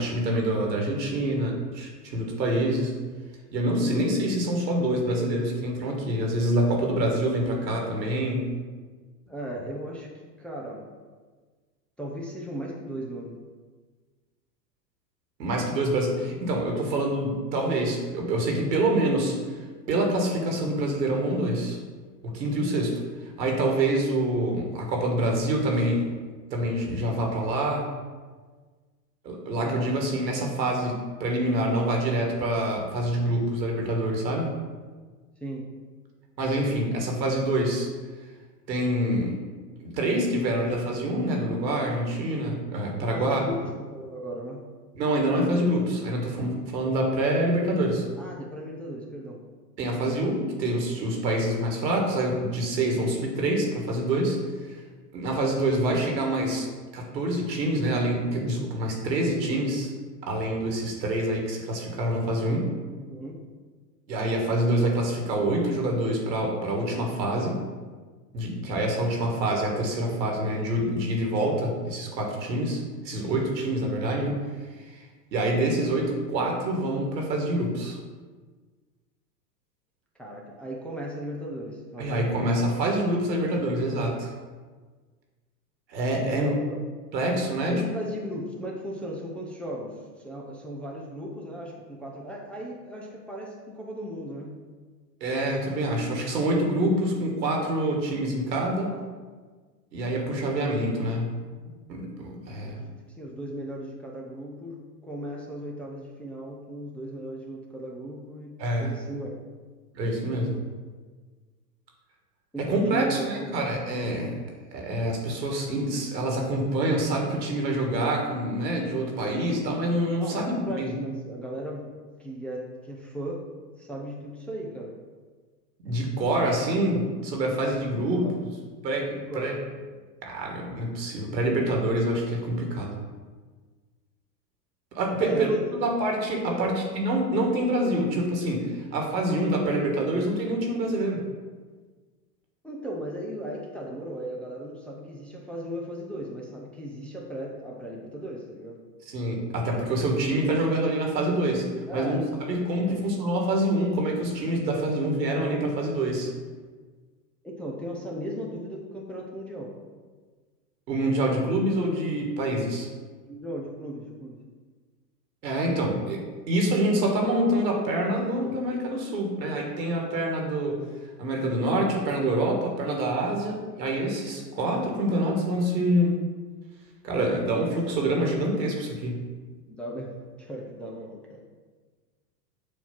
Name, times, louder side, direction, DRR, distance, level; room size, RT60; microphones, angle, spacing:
voice 1, 0.0-2.9 3.5-8.5 15.4-19.4 19.9-21.8 22.2-23.0 23.4-26.0 26.5-27.9 29.2-34.5 36.4-37.9 38.7-39.4 39.8-43.4 45.0-48.0 49.8-54.4 54.7-54.8 55.1-56.7 56.9-59.9 60.2-62.7 64.1-67.6 68.3-74.4 74.9-75.0 75.3-78.0 82.0-84.3 85.9-86.5 87.1-87.8 95.2-98.9 99.9-101.4 101.7-102.8 108.6-108.9 109.9-110.6 112.6-114.4 114.7-120.9 125.8-128.2 128.8-129.6 130.2-132.9 134.9-141.2 149.1-151.7 151.9-156.3 160.9-162.9 165.4-166.2 166.5-170.8 171.2-176.2 177.0-179.2, right 1 dB, 80° right, 0 dB, 1.8 m, -26 dB
voice 2, 9.3-10.1 10.4-10.8 12.0-13.4 29.6-29.9 35.4-35.7 43.1-44.6 48.2-49.4 62.9-63.4 80.2-82.4 86.3-86.8 87.6-94.6 98.7-99.1 102.6-109.4 112.5-113.6 120.2-121.9 122.2-123.5 123.8-124.9 128.1-128.3 129.1-129.6 135.2-135.7 136.5-136.7 142.6-148.8 151.9-153.0 157.4-159.7 163.2-164.4 179.6-181.4, right 1 dB, ahead, -3 dB, 0.6 m, -37 dB
7.1 x 2.9 x 5.9 m, 1.4 s
hypercardioid pair, 110°, 50 cm